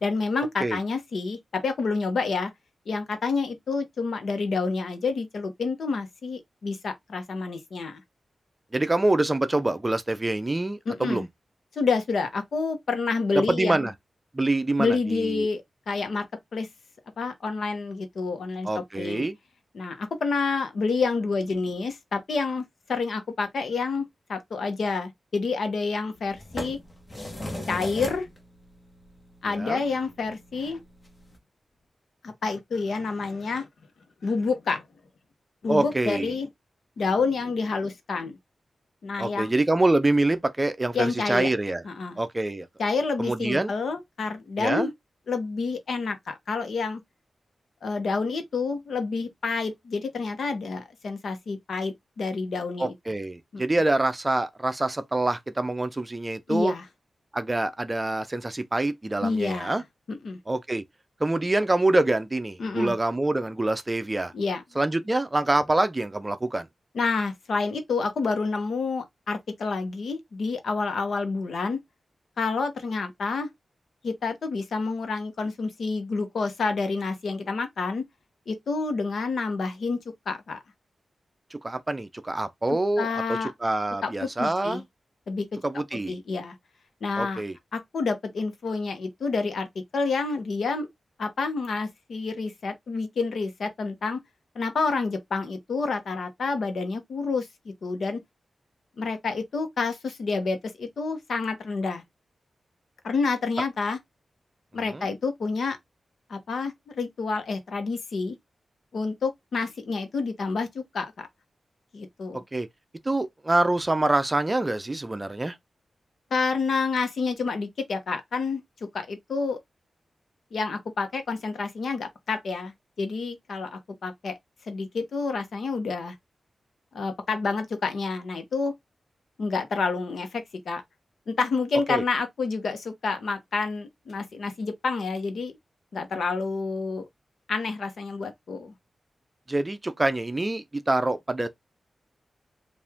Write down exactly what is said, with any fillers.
Dan memang Oke. katanya sih, tapi aku belum nyoba ya, yang katanya itu cuma dari daunnya aja dicelupin tuh masih bisa kerasa manisnya. Jadi kamu udah sempet coba gula stevia ini atau belum? Mhm, sudah sudah, aku pernah Dapet beli di yang mana? Beli di mana? beli di Di kayak marketplace, apa, online gitu, online shopping. Oke. Nah, aku pernah beli yang dua jenis, tapi yang sering aku pakai yang satu aja. Jadi ada yang versi cair ada Ya. yang versi apa itu ya namanya, bubuk, Kak. Bubuk Oke. dari daun yang dihaluskan. Nah Oke, yang jadi kamu lebih milih pakai yang Yang versi cair, cair ya? heeh. Oke, Cair lebih kemudian? simpel kar Ya. dan lebih enak, Kak. Kalau yang, eee, daun itu lebih pahit, jadi ternyata ada sensasi pahit dari daunnya itu. Oke, jadi Mhm. ada rasa rasa setelah kita mengonsumsinya itu, Iya. agak ada sensasi pahit di dalamnya Iya, ya. mhm. Oke, kemudian kamu udah ganti nih, gula Mhm. kamu dengan gula stevia. Iya. Selanjutnya langkah apa lagi yang kamu lakukan? Nah, selain itu aku baru nemu artikel lagi di awal-awal bulan, kalau ternyata kita tuh bisa mengurangi konsumsi glukosa dari nasi yang kita makan, itu dengan nambahin cuka, Kak. Cuka apa nih? Cuka apel atau Cuka cuka cuka biasa? putih sih, lebih ke Cuka cuka putih, putih? iya. Nah, Oke. aku dapet infonya itu dari artikel yang dia, apa, ngasih riset, bikin riset tentang kenapa orang Jepang itu rata-rata badannya kurus gitu dan mereka itu kasus diabetes itu sangat rendah. Karena A ternyata mereka mhm. itu punya, apa, ritual eh, tradisi untuk nasinya itu ditambah cuka, Kak, gitu. Oke, itu ngaruh sama rasanya nggak sih sebenarnya? Karena ngasihnya cuma dikit ya, Kak, kan cuka itu yang aku pakai konsentrasinya agak pekat ya. Jadi kalau aku pakai sedikit tuh rasanya udah, eee, pekat banget cukanya. Nah itu enggak terlalu ngefek sih, Kak. Entah mungkin Oke. karena aku juga suka makan nasi nasi Jepang ya, jadi nggak terlalu aneh rasanya buatku. Jadi cukanya ini ditaruh pada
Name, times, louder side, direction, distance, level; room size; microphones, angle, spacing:
voice 1, 0.0-2.5 2.9-8.0 10.9-11.2 11.7-13.9 14.8-16.2 16.5-16.7 17.2-19.3 19.7-22.6 22.9-26.8 27.7-28.3 29.4-30.8 32.2-33.7 34.2-34.9 35.6-36.5 37.0-38.4 39.0-39.5 40.9-41.5 41.8-42.2 42.8-44.9 45.3-47.0 47.8-52.9 53.5-53.6 56.5-56.8 59.2-59.8 60.1-60.4 62.6-62.9 64.3-64.6 66.9-71.8 72.4-73.5 74.0-78.0 78.5-80.0 80.3-80.6 82.7-83.5 84.0-84.8 85.3-85.5 86.1-86.6 87.0-87.4 87.7-89.7 89.9-90.9 91.2-94.2 94.5-98.2 99.0-102.0 103.0-104.0 104.7-105.8 106.3-108.4 108.9-111.3 111.9-112.4 116.3-118.6 118.9-119.6 120.5-124.3 124.7-126.1 126.9-128.7 129.4-130.8 131.3-135.5 135.9-137.1 137.5-138.7, left 4 dB, 80° left, 1.0 m, -28 dB
voice 2, 8.7-11.3 13.5-13.9 14.3-15.5 18.6-19.4 29.5-29.8 35.7-36.3 39.2-41.8 42.2-42.7 43.2-43.7 44.6-44.9 52.8-56.7 57.3-59.8 60.5-60.8 61.2-64.3 64.8-66.7 81.5-84.8 85.6-86.2 87.2-87.6 104.9-105.1 112.5-112.7 113.0-115.6 131.9-132.0 139.5-141.5, right 2 dB, 20° right, 0.6 m, -25 dB
sound 1, 26.2-31.4, left 1 dB, 30° left, 1.4 m, -39 dB
4.7 x 2.6 x 3.5 m
wide cardioid pair, 110°, 0 cm